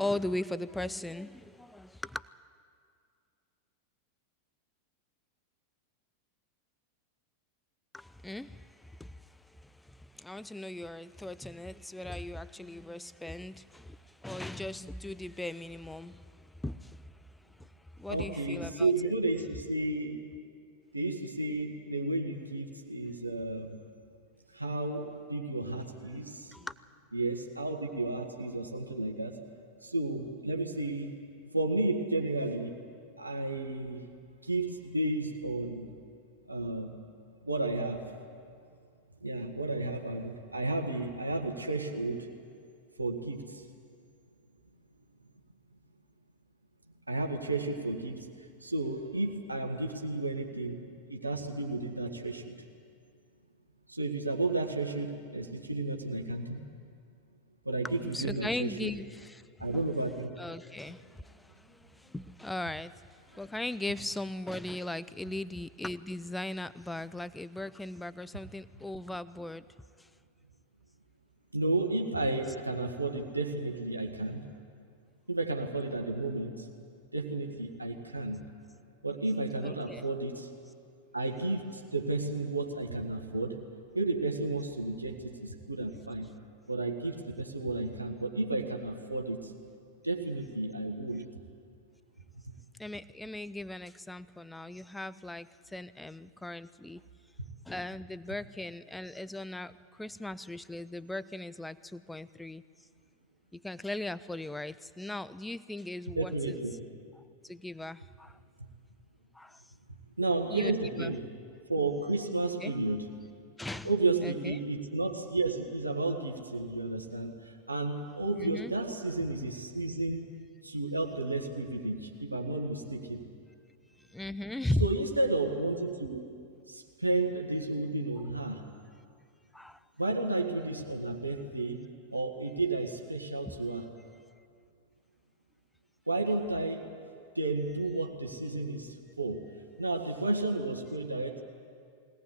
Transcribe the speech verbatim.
all the way for the person. Hmm? I want to know your thoughts on it, whether you actually overspend or you just do the bare minimum. What do you Okay, feel so about you it? know they used to say they used to say the way you gift is uh, how big your heart is. Yes, how big your heart is, or something like that. So let me see. For me, generally, I gift based on uh, what I have. Yeah, what I have. Um, I have a I have a threshold for gifts. I have a threshold for gifts. So if I am gifting you anything, it has to be within that threshold. So if it's above that threshold, there's literally nothing I can do. But I give it So within can that you threshold. give I don't know about you. okay. All right. Well, can you give somebody like a lady a designer bag, like a Birkin bag or something overboard? No, if I can afford it, definitely I can. If I can afford it at the moment, definitely I can. But if I cannot Okay. afford it, I give the person what I can afford. If the person wants to reject it, it's good and fine. But I give the person what I can. But if I can afford it, definitely I would. Let me let me give an example now. You have like ten M currently. Uh, the Birkin and it's on our Christmas wish list. The Birkin is like two point three. You can clearly afford it, right? Now, do you think it's worth it Definitely. to give her? Now, You would here's the give her. thing. For Christmas Okay. period, obviously Okay. it's not, yes, it's about gifting, you understand? And obviously that season is a season to help the less privileged, if I'm not mistaken. So instead of wanting to spend this whole thing on her, why don't I do this on her birthday or a day that is special to her? Why don't I then do what the season is for? Now the question was straight direct.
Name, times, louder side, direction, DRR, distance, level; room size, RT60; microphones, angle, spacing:
voice 1, 0.0-2.2 7.9-17.0 17.6-17.7 18.0-19.1 26.5-26.7 57.8-59.4 59.7-59.9 60.4-63.0 63.3-69.6 79.6-80.0 92.8-97.0 97.7-102.6 103.5-106.6 107.4-108.4 109.3-109.6 110.5-111.1 112.6-112.7 113.6-113.9 114.2-114.6 118.4-118.7 124.0-124.8 129.5-129.8, left 1 dB, 5° left, 16 dB, 0.5 m, -38 dB
voice 2, 18.1-20.2 20.9-23.8 24.5-26.5 27.1-29.4 29.8-31.2 31.5-32.7 33.2-34.0 34.4-35.9 36.5-36.9 37.4-38.0 39.2-42.3 43.0-43.6 47.1-48.3 48.6-50.8 51.1-52.6 53.9-56.6 57.6-58.9 59.6-60.3 71.5-74.4 75.3-76.7 77.1-78.4 79.0-80.5 81.1-83.6 83.9-86.3 86.7-89.5 90.0-91.2 97.4-97.5 106.1-106.7 110.2-111.2 111.7-113.1 113.8-120.2 120.6-123.2 124.8-126.2 126.7-128.6 130.0-133.9 136.1-136.8 137.3-139.4 139.8-141.4, right 2 dB, 85° right, 3 dB, 1.7 m, -32 dB
22.0 x 18.0 x 9.8 m, 2.3 s
figure-of-eight pair, 90°, 0 cm